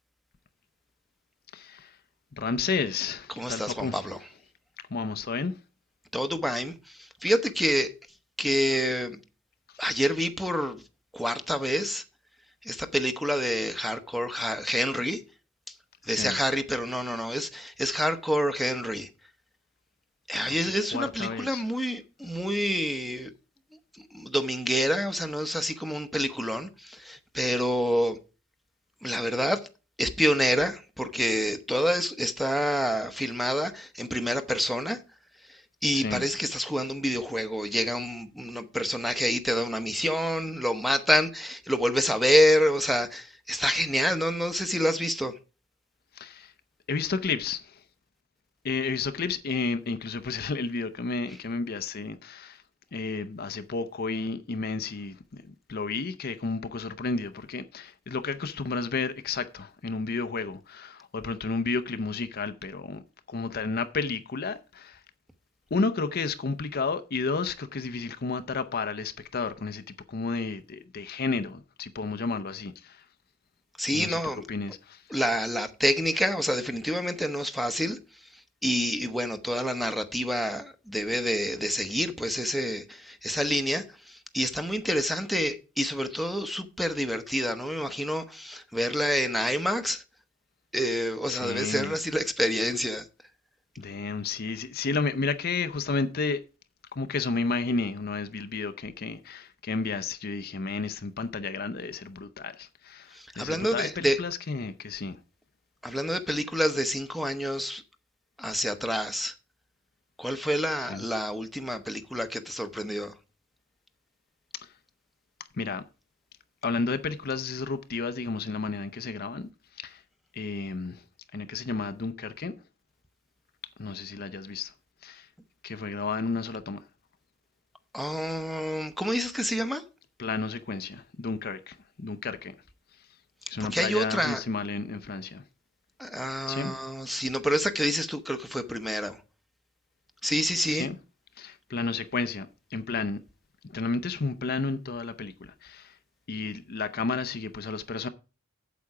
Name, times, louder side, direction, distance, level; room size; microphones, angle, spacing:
voice 1, 1.5-2.0 2.3-4.1 4.9-5.6 9.7-9.8 16.1-16.4 20.6-21.6 35.9-36.3 46.1-46.5 46.9-47.8 48.6-52.6 52.9-63.0 63.3-65.0 65.7-73.0 73.9-74.2 74.5-75.0 91.3-92.0 93.8-96.4 96.9-105.2 110.9-111.0 114.6-114.7 115.6-115.8 116.6-120.0 120.3-121.0 121.3-122.5 123.8-124.7 125.0-125.3 125.6-126.9 130.2-132.5 133.5-135.4 136.5-136.7 140.7-141.0 141.4-143.2 143.6-146.0 146.3-148.1, left 4 dB, 50° left, 0.6 m, -32 dB
voice 2, 3.4-4.2 6.1-7.9 8.4-9.2 9.8-10.8 11.1-12.0 12.6-15.2 16.0-19.1 20.3-23.3 23.9-28.2 29.0-29.7 30.0-35.0 35.5-45.4 73.8-74.4 75.1-78.0 78.6-90.0 90.7-93.1 103.1-104.2 105.8-107.8 108.4-109.3 110.2-113.1 127.9-129.8 133.7-134.4 136.0-139.2 140.2-140.9, equal, ahead, 0.8 m, -28 dB
8.4 x 7.7 x 4.7 m
head